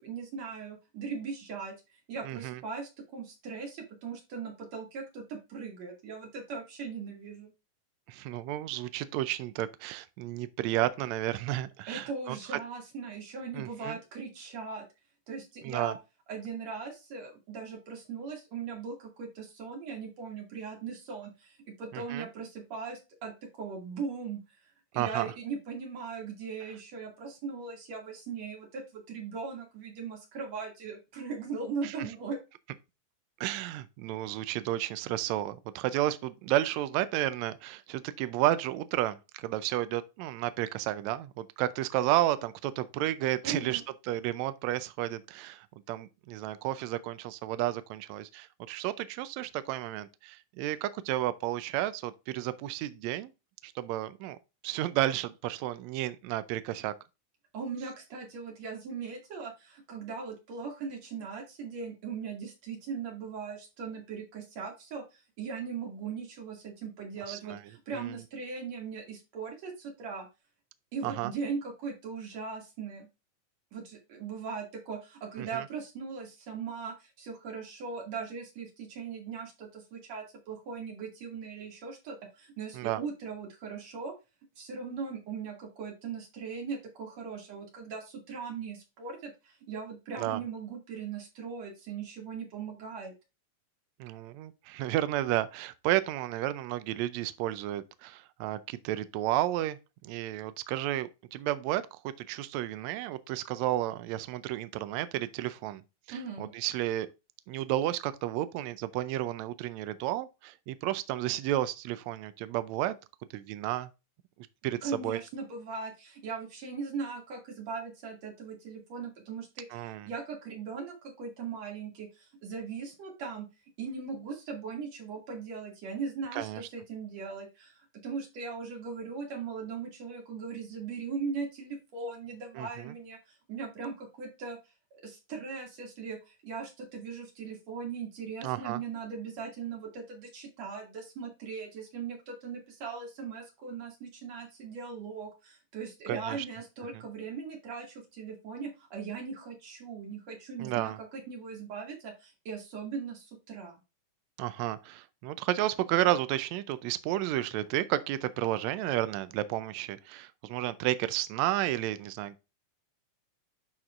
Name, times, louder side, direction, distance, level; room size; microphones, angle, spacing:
voice 1, 0.0-1.7 2.1-7.5 11.9-14.8 15.3-15.9 16.3-24.6 24.9-32.4 43.4-43.8 57.5-70.3 70.9-73.1 73.7-84.1 84.6-93.1 106.1-106.5 114.8-123.5 123.8-134.6 135.0-153.8, right 5 dB, 55° right, 3.3 m, -39 dB
voice 2, 2.2-2.6 8.1-12.4 13.5-14.0 15.6-16.0 21.9-22.3 24.9-25.3 31.8-31.9 33.4-43.8 44.1-53.3 53.6-54.4 54.6-56.9 67.3-67.6 67.9-68.1 71.0-71.3 75.4-75.6 82.7-83.0 90.2-90.4 94.0-99.8 100.0-101.8 102.3-105.8 106.1-106.2 106.5-107.1 107.5-113.0 113.3-113.9 114.6-115.2 119.7-120.1 126.3-126.6 132.5-132.7 138.4-138.8 146.1-146.4 150.6-151.0 154.4-162.5, right 14 dB, 85° right, 1.5 m, -32 dB
10.5 x 4.4 x 2.4 m
omnidirectional pair, 3.8 m